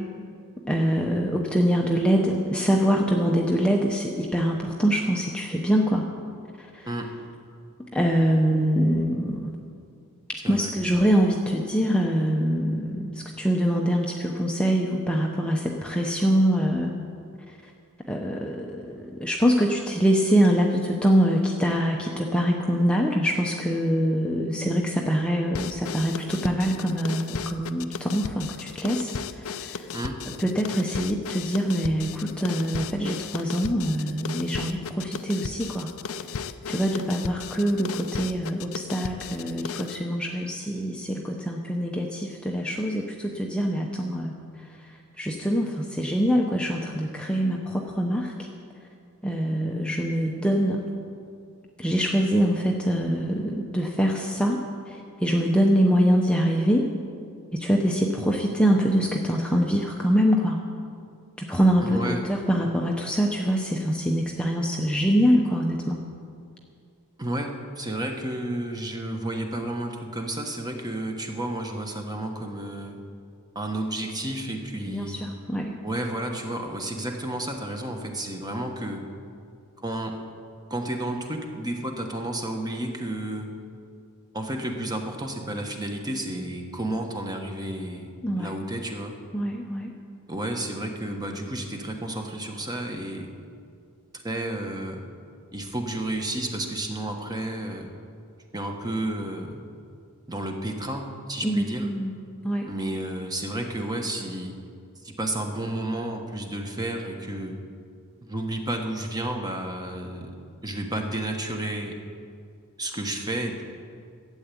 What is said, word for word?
euh, obtenir de l'aide, savoir demander de l'aide, c'est hyper important, je pense, si tu fais bien, quoi. Mmh. Euh, moi, ce que j'aurais envie de te dire, euh, parce que tu me demandais un petit peu conseil par rapport à cette pression, euh, euh, je pense que tu t'es laissé un laps de temps euh, qui, t'a, qui te paraît convenable. Je pense que c'est vrai que ça paraît, euh, ça paraît plutôt pas mal comme, euh, comme temps, enfin, que tu te laisses. Peut-être essayer de te dire, mais écoute, euh, en fait j'ai trois ans, euh, mais j'ai envie de profiter aussi, quoi. Tu vois, de ne pas voir que le côté euh, obstacle, euh, il faut absolument que je réussisse, c'est le côté un peu négatif de la chose, et plutôt te dire, mais attends, euh, justement, c'est génial, quoi, je suis en train de créer ma propre marque, euh, je me donne, j'ai choisi en fait euh, de faire ça, et je me donne les moyens d'y arriver. Et tu vois, d'essayer de profiter un peu de ce que tu es en train de vivre quand même, quoi. De prendre un peu ouais. de hauteur par rapport à tout ça, tu vois, c'est, c'est une expérience géniale, quoi, honnêtement. Ouais, c'est vrai que je voyais pas vraiment le truc comme ça. C'est vrai que, tu vois, moi, je vois ça vraiment comme euh, un objectif, et puis... Bien sûr, ouais. Ouais, voilà, tu vois, ouais, c'est exactement ça, t'as raison, en fait. C'est vraiment que quand, quand t'es dans le truc, des fois, t'as tendance à oublier que... En fait, le plus important, c'est pas la finalité, c'est comment t'en es arrivé ouais. là où t'es, tu vois. Ouais, ouais. Ouais, c'est vrai que bah, du coup, j'étais très concentré sur ça et très. Euh, il faut que je réussisse parce que sinon, après, euh, je suis un peu euh, dans le pétrin, si je puis dire. Ouais. Mais euh, c'est vrai que ouais, si, si tu passes un bon moment en plus de le faire et que j'oublie pas d'où je viens, bah, je vais pas dénaturer ce que je fais.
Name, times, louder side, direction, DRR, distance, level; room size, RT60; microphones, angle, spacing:
voice 1, 0.6-6.0 6.6-6.9 7.9-9.5 10.5-16.9 17.5-17.6 18.1-29.9 30.4-35.9 36.3-44.3 44.8-48.3 49.2-50.9 51.8-56.9 57.5-60.6 61.4-66.0 74.9-75.7 88.2-88.5 89.3-89.9 101.4-102.2 102.4-102.9, equal, 5° left, 0 dB, 0.7 m, -24 dB
sound 1, 25.5-40.0, left 6 dB, 65° left, 0.5 m, -36 dB
voice 2, 61.8-62.2 67.2-72.9 73.5-75.2 75.8-79.0 79.8-80.2 80.7-83.5 84.3-88.1 88.4-89.1 90.3-93.3 94.2-95.0 95.5-97.9 98.5-99.6 100.3-101.9 102.7-104.6 105.0-107.6 108.3-112.0 112.8-113.6, right 1 dB, 20° right, 3 dB, 1.3 m, -31 dB
12.5 x 8.1 x 8.4 m, 2.4 s
head